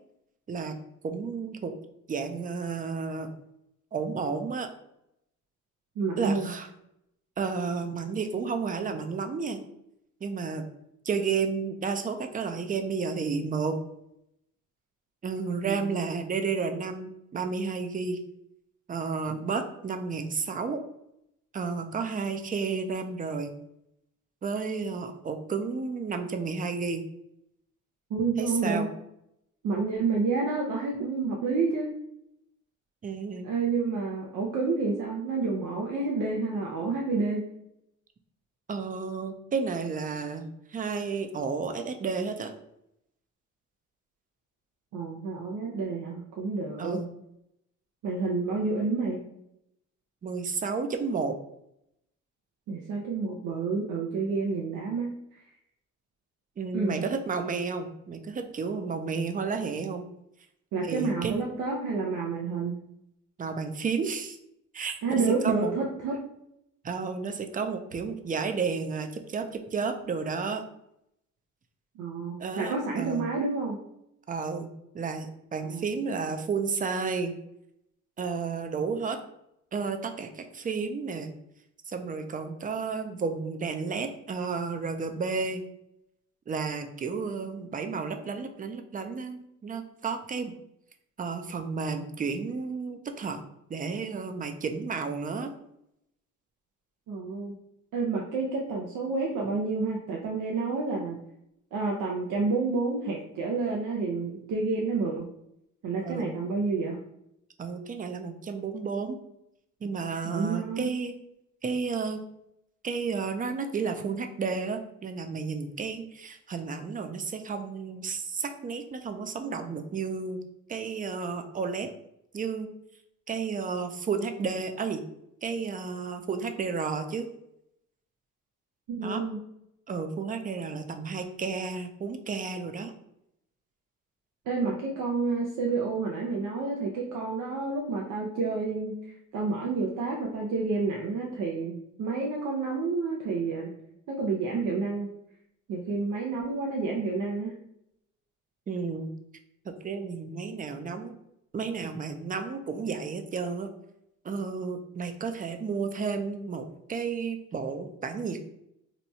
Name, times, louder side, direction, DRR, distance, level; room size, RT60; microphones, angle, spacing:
voice 1, 1.0-1.8 2.1-3.3 3.9-4.7 6.2-6.7 7.4-9.6 10.2-10.7 11.0-13.8 15.2-18.2 18.9-20.8 21.5-23.6 24.4-27.0 28.4-28.9 33.0-33.5 38.7-42.5 46.8-47.1 50.2-51.3 56.6-60.1 60.8-61.4 63.4-64.4 64.7-65.0 65.4-65.8 66.8-70.6 72.4-73.3 74.3-77.4 78.2-79.2 79.7-81.3 81.9-85.6 86.5-90.5 91.2-93.4 93.7-95.5 106.0-106.3 107.6-109.2 109.8-111.1 111.6-112.2 112.8-120.4 120.7-121.9 122.3-122.7 123.3-125.0 125.4-127.3 129.0-129.2 129.9-132.9 148.7-149.1 149.7-151.1 151.5-153.7 154.2-158.4, right 5 dB, 30° right, 7 dB, 0.4 m, -32 dB
voice 2, 6.0-6.5 15.6-16.3 28.1-28.8 29.6-31.9 33.4-37.4 44.9-47.0 48.0-49.2 52.7-55.4 56.7-57.0 60.7-62.8 65.0-66.2 72.0-73.8 75.6-75.9 76.2-76.3 97.1-97.5 97.9-101.2 101.7-105.3 105.8-107.0 110.2-110.9 128.9-129.4 134.5-143.7 144.1-145.1 145.7-147.5, right 4 dB, 80° right, -2 dB, 0.6 m, -29 dB
2.9 x 2.3 x 3.9 m, 0.80 s
cardioid pair, 90°, 30 cm